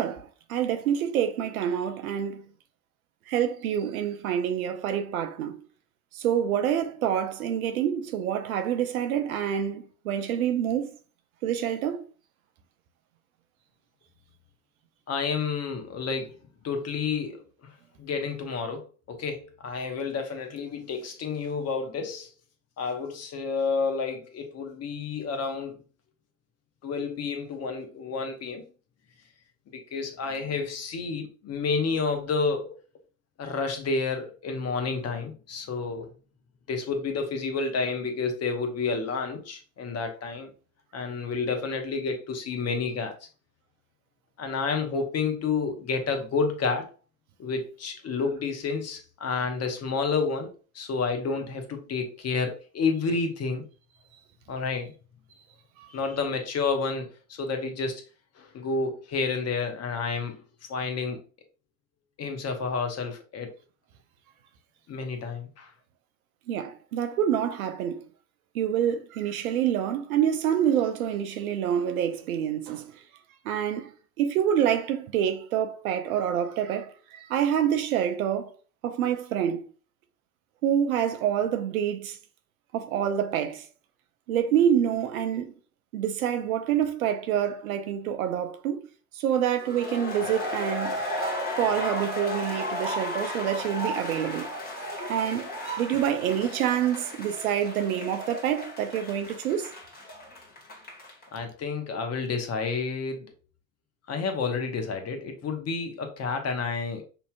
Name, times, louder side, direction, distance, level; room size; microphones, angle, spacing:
voice 1, 0.0-2.4 3.3-5.6 6.1-10.9 11.4-12.0 66.5-68.0 68.5-72.9 73.4-73.9 74.2-78.5 78.8-79.6 80.6-82.2 82.7-83.7 84.3-85.5 85.9-88.9 89.1-91.0 91.6-94.5 95.1-95.5 95.8-99.7, right 9 dB, 75° right, 0.8 m, -27 dB
voice 2, 15.1-16.4 16.6-22.3 22.8-25.8 26.8-28.7 29.7-32.7 33.4-36.1 36.7-40.5 40.9-43.2 44.4-46.9 47.4-53.6 54.5-54.9 55.9-58.0 58.4-60.4 60.7-61.2 62.2-63.5 64.9-65.7 101.3-103.3 104.1-107.0, left 4 dB, 35° left, 1.0 m, -30 dB
sound 1, 89.6-101.3, equal, 20° left, 1.6 m, -34 dB
5.5 x 2.8 x 2.2 m
hypercardioid pair, 75°, 42 cm